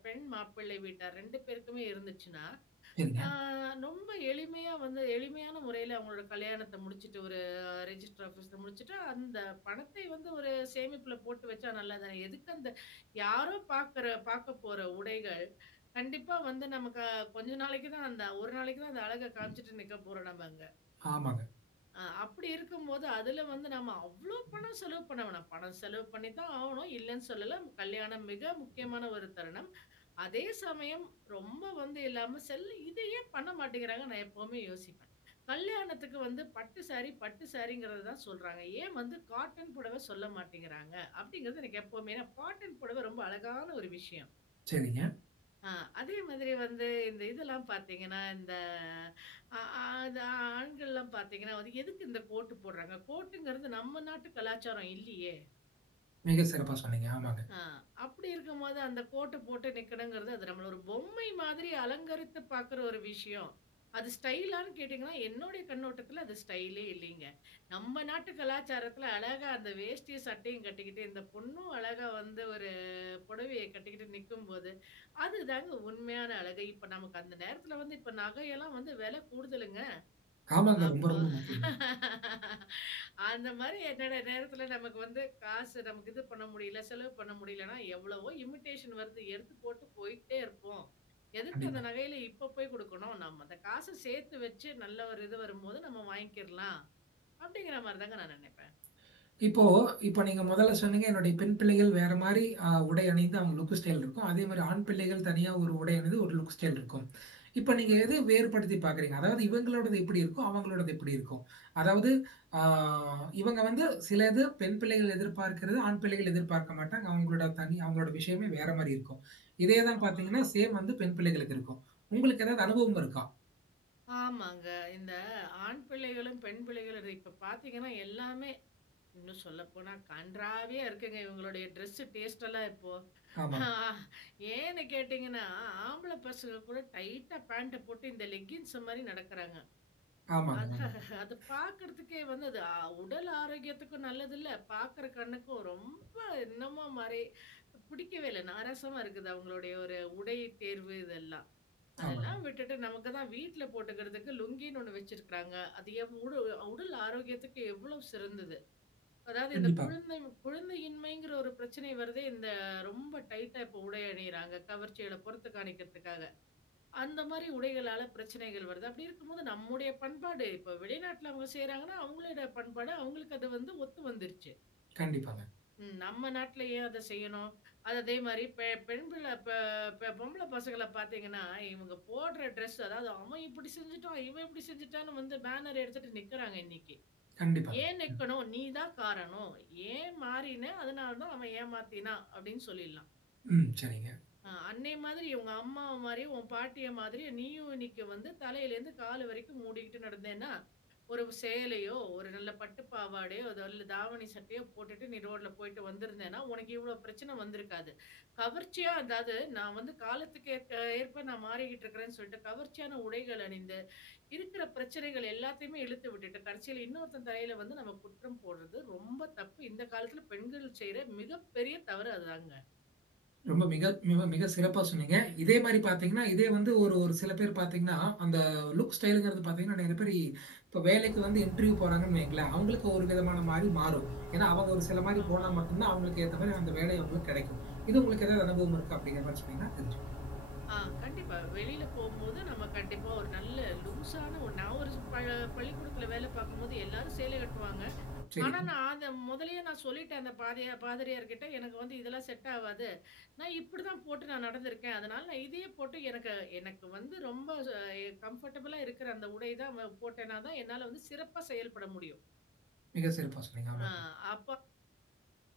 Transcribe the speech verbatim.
பெண் மாப்பிள்ளை வீட்டார் ரெண்டு பேருக்குமே இருந்துச்சுன்னா, சரிங்க. ஆ ரொம்ப எளிமையா வந்து எளிமையான முறையில அவங்களோட கல்யாணத்த முடிச்சுட்டு ஒரு ரெஜிஸ்டர் ஆஃபீஸ்ல முடிச்சுட்டு, அந்த பணத்தை வந்து ஒரு சேமிப்புல போட்டு வச்சா நல்லதுதானே. எதுக்கு அந்த யாரோ பார்க்குற பார்க்க போற உடைகள், கண்டிப்பா வந்து நமக்கு கொஞ்ச நாளைக்கு தான் அந்த ஒரு நாளைக்கு தான் அந்த அழக காமிச்சுட்டு நிக்க போறோம் நம்ம அங்க. ஆமாங்க. அ அப்படி இருக்கும்போது, அதுல வந்து நம்ம அவ்ளோ பணம் செலவு பண்ண வேணாம். பணம் செலவு பண்ணி தான் ஆவணும், இல்லன்னு சொல்லல. கல்யாணம் மிக முக்கியமான ஒரு தருணம். அதே சமயம் ரொம்ப வந்து இல்லாம செல் இத ஏன் பண்ண மாட்டேங்கிறாங்க நான் எப்பவுமே யோசிப்பேன். கல்யாணத்துக்கு வந்து பட்டு சாரி, பட்டு சாரிங்கிறத தான் சொல்றாங்க. ஏன் வந்து காட்டன் புடவ சொல்ல மாட்டேங்கிறாங்க? அப்படிங்கிறது எனக்கு எப்பவுமே ஏன்னா காட்டன் புடவ ரொம்ப அழகான ஒரு விஷயம். சரிங்க. ஆ அதே மாதிரி வந்து இந்த இதெல்லாம் பார்த்தீங்கன்னா, இந்த அ அ அது ஆண்கள்லாம் பார்த்தீங்கன்னா, வந்து எதுக்கு இந்த கோட்டு போடுறாங்க? கோட்டுங்கிறது நம்ம நாட்டு கலாச்சாரம் இல்லையே! மிக சிறப்பா சொன்னீங்க. ஆமாங்க. ஆ அப்படி இருக்கும்போது அந்த கோட்ட போட்டு நிக்கணுங்கிறது, அது நம்மள ஒரு பொம்மை மாதிரி அலங்கரித்து பார்க்குற ஒரு விஷயம். அது ஸ்டைலான்னு கேட்டீங்கன்னா, என்னுடைய கண்ணோட்டத்தில அது ஸ்டைலே இல்லைங்க. நம்ம நாட்டு கலாச்சாரத்தில அழகா அந்த வேஷ்டியும், சட்டையும் கட்டிக்கிட்டு, இந்த பொண்ணும் அழகா வந்து ஒரு புடவைய கட்டிக்கிட்டு நிக்கும்போது, அதுதாங்க உண்மையான அழகு. இப்ப நமக்கு அந்த நேரத்தில வந்து இப்ப நகையெல்லாம் வந்து விலை கூடுதலுங்க. ஆமாங்க. ரொம்ப, அப்போ ரொம்ப முக்கியங்க. அந்த மாரி என்னோட நேரத்துல நமக்கு வந்து காசு நமக்கு இது பண்ண முடியல, செலவு பண்ண முடியலன்னா, எவ்வளவோ இமிடேஷன் வருது. எடுத்து போட்டு போயிட்டே இருப்போம். எதுக்கு அந்த கண்டிப்பா. நகையில இப்ப போய் குடுக்கணும்? நம்ம அந்த காச சேர்த்து வச்சு நல்ல ஒரு இது வரும்போது நம்ம வாங்கிக்கிறலாம். அப்படிங்கிற மாரி தாங்க நான் நெனைப்பேன். இப்போ இப்போ நீங்க முதல்ல சொன்னீங்க, என்னுடைய பெண் பிள்ளைகள் வேற மாரி அ உடை அணிந்து அவங்க லுக் ஸ்டைல் இருக்கும். அதே மாரி ஆண் பிள்ளைகள் தனியா ஒரு உடை அணிந்து ஒரு லுக் ஸ்டைல் இருக்கும். இப்ப நீங்க எத வேறுபடுத்தி பார்க்குறீங்க? அதாவது இவங்களோடது எப்படி இருக்கும்? அவங்களோடது எப்படி இருக்கும்? அதாவது ஆ இவங்க வந்து சிலது பெண் பிள்ளைகள் எதிர்பார்க்கிறது, ஆண் பிள்ளைகள் எதிர்பார்க்க மாட்டாங்க. அவங்களோட தனி அவங்களோட விஷயமே வேற மாரி இருக்கும். இதே தான் ஆமா. பார்த்தீங்கன்னா, சேம் வந்து பெண் பிள்ளைகளுக்கு இருக்கும். உங்களுக்கு ஏதாவது அனுபவம் இருக்கா? ஆமாங்க. இந்த ஆண் பிள்ளைகளும், பெண் பிள்ளைகளும் இப்ப பார்த்தீங்கன்னா, எல்லாமே இன்னும் சொல்லப்போனா கண்றாவியா இருக்குங்க இவங்களுடைய ட்ரெஸ் டேஸ்ட் எல்லாம் இப்போ. ஆமா. ஆஹ், ஏன்னு கேட்டீங்கன்னா, ஆம்பள பசங்க கூட டைட்டா பேண்ட்ட போட்டு இந்த லெக்கின்ஸ் மாரி நடக்குறாங்க. ஆமாங்க, அது ஆமாங்க. அது பார்க்கறதுக்கே வந்து அது அ உடல் ஆரோக்கியத்துக்கும் நல்லதில்ல. பார்க்குற கண்ணுக்கும் ரொம்ப என்னமோ மாரி பிடிக்கவே இல்ல. நாராசமா இருக்குது அவங்களுடைய ஒரு உடை தேர்வு இதெல்லாம். ஆமாங்க. அதெல்லாம் விட்டுட்டு நமக்கு தான் வீட்ல போட்டுக்கிறதுக்கு லுங்கின்னு ஒண்ணு வச்சிருக்கிறாங்க. அது எவ் உடு உடல் ஆரோக்கியத்துக்கு எவ்வளவு சிறந்தது. அதாவது இந்த கண்டிப்பா. குழந்தை குழந்தையின்மைங்கிற ஒரு பிரச்சனை வருதே இந்த ரொம்ப டைட்டா இப்போ உடை அணியிறாங்க. கவர்ச்சிகள புறத்து காணிக்கிறதுக்காக. அந்த மாரி உடைகளால பிரச்சனைகள் வருது. அப்படி இருக்கும்போது நம்முடைய பண்பாடு இப்ப வெளிநாட்ல அவங்க செய்றாங்கன்னா, அவங்களோட பண்பாடு அவங்களுக்கு அது வந்து ஒத்து வந்துருச்சு. கண்டிப்பாங்க. ம். நம்ம நாட்ல ஏன் அத செய்யணும்? அது அதே மாரி பெ பெண் பிள்ளை பெ பெ பொம்பள பசங்கள பார்த்தீங்கன்னா, இவங்க போடுற ட்ரெஸ் அதாவது அவன் இப்படி செஞ்சுட்டான், இவன் இப்படி செஞ்சுட்டான்னு வந்து பேனர் எடுத்துட்டு நிக்கிறாங்க இன்னைக்கு. கண்டிப்பாங்க. ஏன் ம். நிக்கணும்? நீ தான் காரணம். ஏன் மாறின? அதனால தான் அவன் ஏமாத்தினான் அப்படின்னு சொல்லிடலாம். ம். சரிங்க. அ அன்னைய மாதிரி உங்க அம்மாவ மாரியும், உன் பாட்டிய மாதிரியும் நீயும் இன்னைக்கு வந்து தலையிலேருந்து கால் வரைக்கும் மூடிக்கிட்டு நடந்தேன்னா, ஒரு சேலையோ, ஒரு நல்ல பட்டு பாவாடையோ, அதோ இல்ல தாவணி சட்டையோ போட்டுட்டு நீ ரோட்ல போயிட்டு வந்திருந்தேன்னா, உனக்கு இவ்ளோ பிரச்சனை வந்திருக்காது. கவர்ச்சியா அதாவது நான் வந்து காலத்துக்கு ஏற்க ஏற்ப நான் மாறிக்கிட்டு இருக்கிறேன்னு சொல்லிட்டு, கவர்ச்சியான உடைகள் அணிந்து, இருக்கிற பிரச்சனைகள் எல்லாத்தையுமே இழுத்து விட்டுட்டு, கடைசியில இன்னொருத்தன் தலையில வந்து நம்ம குற்றம் போடுறது ரொம்ப தப்பு. இந்த காலத்துல பெண்கள் செய்ற மிகப்பெரிய தவறு அதுதாங்க. ரொம்ப மிக மிக மிக சிறப்பா சொன்னீங்க. இதே மாரி பார்த்தீங்கன்னா, இதே வந்து ஒரு ஒரு சில பேர் பார்த்தீங்கன்னா, அந்த லுக் ஸ்டைல்ங்கிறது பார்த்தீங்கன்னா, நெறைய பேரு இப்ப வேலைக்கு வந்து இன்டர்வியூ போறாங்கன்னு வையுங்களேன், அவங்களுக்கு ஒரு விதமான மாரி மாறும். ஏன்னா, அவங்க ஒரு சில மாரி போனா ஆமா. மட்டும் தான் அவங்களுக்கு ஏத்த மாரி அந்த வேலை அவங்களுக்கு கிடைக்கும். இது உங்களுக்கு ஏதாவது அனுபவம் இருக்கா? அப்படிங்கிற மாரி சொன்னீங்கன்னா தெரிஞ்சுக்கும். ஆ கண்டிப்பா. வெளியில போம்போது நம்ம கண்டிப்பா ஒரு நல்ல லூஸான ஒரு நான் ஒரு ப பள்ளிக்கூடத்தில வேலை பார்க்கும்போது எல்லாரும் சேலை கட்டுவாங்க. ஆனா, சரிங்க. நான் அத முதல்லயே நான் சொல்லிட்டேன் அந்த பாதியா பாதிரியார்கிட்ட, எனக்கு வந்து இதெல்லாம் செட் ஆவாது. நான் இப்படிதான் போட்டு நான் நடந்திருக்கேன். அதனால நான் இதையே போட்டு எனக்கு எனக்கு வந்து ரொம்ப ச கம்ஃபர்டபுளா இருக்கிற அந்த உடை தான் வ போட்டேன்னா தான் என்னால வந்து சிறப்பா செயல்பட முடியும். மிக சிறப்பா சொன்னீங்க. ஆ ஆமாங்க. அப்ப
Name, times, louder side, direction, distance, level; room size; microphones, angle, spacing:
voice 1, 0.0-2.6 2.8-20.7 21.9-34.9 35.5-44.3 45.6-55.5 57.5-63.5 63.9-80.0 80.7-90.9 91.3-96.9 97.4-98.7 107.7-108.0 119.9-120.4 124.1-128.6 129.1-139.6 140.5-151.4 152.0-158.6 159.3-166.3 166.9-174.5 175.8-177.5 177.8-186.8 187.7-193.0 194.4-200.6 201.1-222.6 235.1-235.6 240.7-248.0 248.4-262.2 263.7-264.6, left 5 dB, 65° left, 0.4 m, -42 dB
voice 2, 3.0-3.3 21.0-21.4 44.7-45.1 56.2-57.5 80.5-81.7 91.5-91.7 99.4-121.8 122.1-123.2 133.4-133.6 140.3-140.9 152.0-152.3 159.5-159.9 175.0-175.4 187.4-187.8 193.4-194.2 223.4-234.1 234.3-237.6 237.9-239.9 248.4-248.5 262.9-263.9, right 3 dB, 80° right, 0.6 m, -30 dB
sound 1, 231.0-248.2, left 1 dB, 10° right, 0.9 m, -42 dB
2.5 x 2.0 x 2.8 m
head